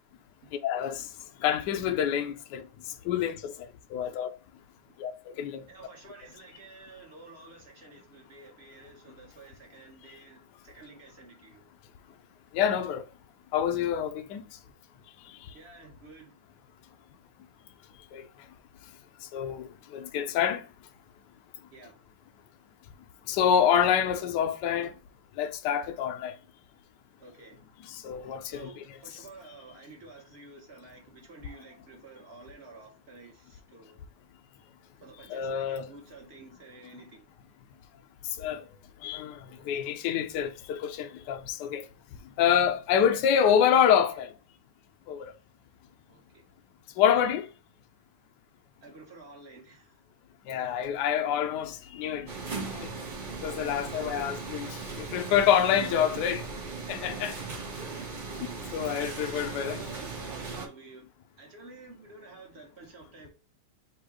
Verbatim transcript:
Yeah, I was confused with the links. Like two links were sent, so I thought, yeah, second link Yeah, first one is confused. like a no longer section is will be appear. So that's why second day second link I send it to you. Yeah, no problem. How was your weekend? Yeah, good. Great. So let's get started. Yeah. So online versus offline. Let's start with online. Okay. So what's your So first of opinions? all, uh, I need to ask you, sir, like which one do you like prefer, online or offline store for the purchase, like a Uh, goods or things and anything? so, mm, we initially itself the question becomes okay. Uh, I would say overall offline. Overall. Okay. So what about you? I prefer online. Yeah, I, I almost knew it. Because the last time I asked you, you preferred online jobs, right? So I preferred better. No, no, no. We actually we don't have that much of time.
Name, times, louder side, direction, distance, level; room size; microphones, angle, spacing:
voice 1, 0.6-1.1 1.4-2.7 3.0-3.5 3.9-4.3 5.0-5.6 12.5-13.0 13.5-14.4 15.4-15.5 18.1-18.2 19.3-20.6 23.3-24.9 25.4-26.3 27.8-29.0 35.3-35.9 38.4-38.6 39.0-39.4 39.6-41.8 42.4-44.3 45.1-45.3 47.0-47.5 50.5-52.3 52.7-52.9 53.4-56.4 56.9-57.4 58.4-59.8, left 9 dB, 70° left, 1.1 m, -27 dB
voice 2, 5.7-11.7 15.5-16.4 21.7-22.0 27.2-27.6 28.4-34.0 35.0-37.3 46.1-46.4 48.8-50.0 57.0-57.5 57.8-61.1 61.4-63.3, right 3 dB, 45° right, 0.9 m, -50 dB
sound 1, 52.3-60.7, right 4 dB, 60° right, 0.4 m, -38 dB
3.6 x 2.9 x 4.7 m
omnidirectional pair, 2.2 m